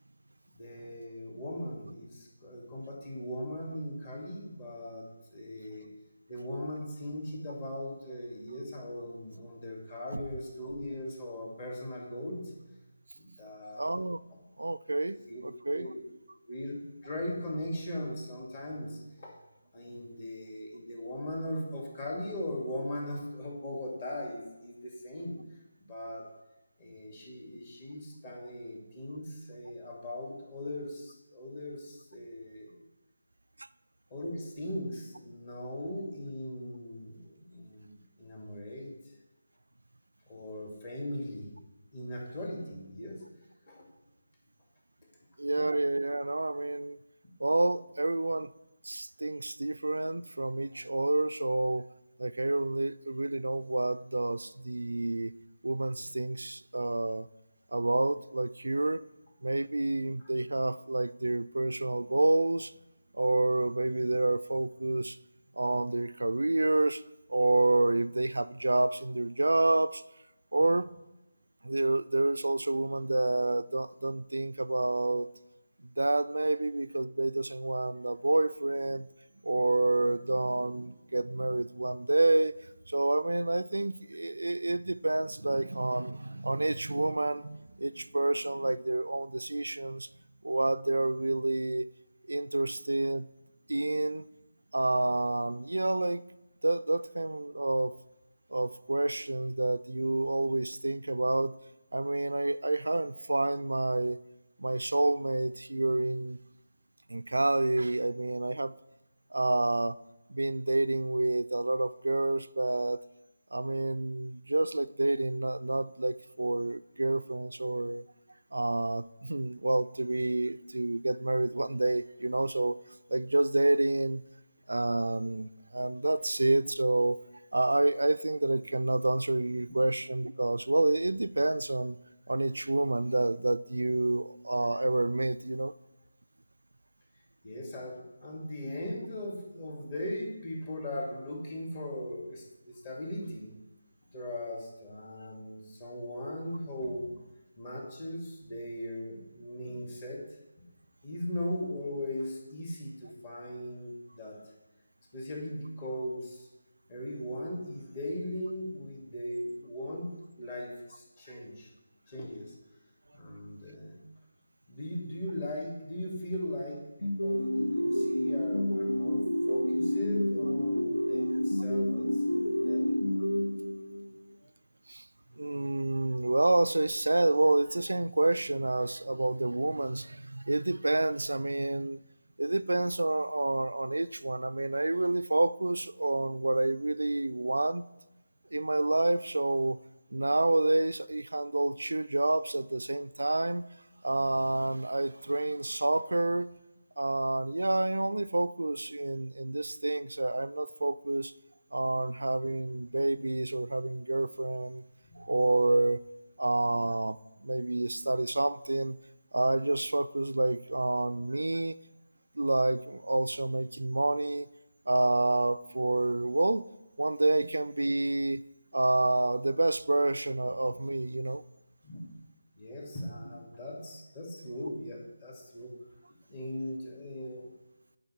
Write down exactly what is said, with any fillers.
The woman is a combative woman in Cali, but uh, the woman thinking about uh, yes on, on their career, studies, or personal goals. The Oh, okay, we, okay. we, we great connections sometimes in the in the woman of, of Cali or woman of, of Bogota is, is the same, but uh, she she sta- uh, thinks uh, about others others uh, other things. No, in in enamorate or family in actuality. Yes. Yeah, yeah, yeah. No, I mean, well, everyone thinks different from each other, so like I don't really, really know what does the woman thinks uh, about. Like here, maybe they have like their personal goals, or maybe they are focused on their careers, or if they have jobs in their jobs, or there, there is also women that don't, don't think about that maybe because they doesn't want a boyfriend or don't get married one day. So I mean, I think it, it, it depends like on on each woman, each person, like their own decisions, what they're really interested in. Um, yeah, like that that kind of of questions that you always think about. I mean, I, I haven't find my my soulmate here in in Cali. I mean, I have uh, been dating with a lot of girls, but I mean, just like dating, not, not like for girlfriends or uh, well, to be to get married one day, you know. So like just dating, um, and that's it. So I I think that I cannot answer your question because well, it, it depends on on each woman that that you uh, ever meet, you know. Yes, at, at the end of, of day, people are looking for st- stability, trust, and someone who matches their mindset. Is not always easy to find that, especially because everyone is dealing with their own life change changes, and. Uh, do you, do you like do you feel like people in your city are, are more focused on themselves daily? Mm, well, as I said, well, it's the same question as about the women's. It depends. I mean, it depends on, on, on each one. I mean, I really focus on what I really want in my life. So nowadays, I handle two jobs at the same time. And I train soccer. Uh, yeah, I only focus in, in these things. I- I'm not focused on having babies or having girlfriend or uh, maybe study something. I just focus like on me, like also making money uh, for well, one day I can be uh, the best version of, of me, you know. Yes, uh, that's that's true. Yeah, that's true. And uh,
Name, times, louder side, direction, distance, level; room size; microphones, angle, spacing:
voice 1, 0.5-5.0 5.3-5.9 6.3-12.4 13.2-13.9 15.3-15.5 15.7-16.0 16.5-19.3 19.7-25.4 25.9-26.2 26.8-32.7 34.1-38.9 40.3-41.5 41.9-43.2 43.6-43.8 70.6-70.7 129.7-129.8 137.4-143.5 144.1-147.1 147.6-150.2 151.0-154.4 155.1-156.5 156.9-160.1 160.4-161.7 162.1-162.5 163.1-164.0 164.7-169.2 169.5-173.0 205.0-205.2 221.8-222.0 222.6-225.7 226.3-227.5, left 1 dB, 35° left, 2.5 m, -39 dB
voice 2, 13.8-14.2 14.6-15.2 15.7-15.9 45.4-47.0 47.4-48.5 48.8-51.9 52.2-55.3 55.6-57.3 57.7-59.1 59.4-62.7 63.1-65.2 65.6-67.0 67.3-70.0 70.5-70.9 71.6-75.3 76.0-79.1 79.4-82.6 82.9-90.1 90.4-91.9 92.3-93.3 93.7-94.2 94.7-96.2 96.6-98.0 98.5-101.5 101.9-104.2 104.6-106.4 107.1-108.7 109.3-110.0 110.3-113.0 113.5-118.0 118.5-122.8 123.1-124.2 124.7-127.2 127.5-132.0 132.3-135.7 174.9-175.1 175.4-182.0 182.4-187.8 188.5-189.8 190.1-193.6 194.0-196.5 197.0-201.3 201.7-204.8 205.2-206.0 206.4-209.0 209.3-211.8 212.3-214.5 214.9-216.6 217.0-218.4 218.7-221.4, right 2 dB, 75° right, 0.3 m, -28 dB
sound 1, 167.0-174.2, left 1 dB, 90° left, 0.7 m, -29 dB
10.5 x 5.4 x 4.5 m
figure-of-eight pair, 155°, 0 cm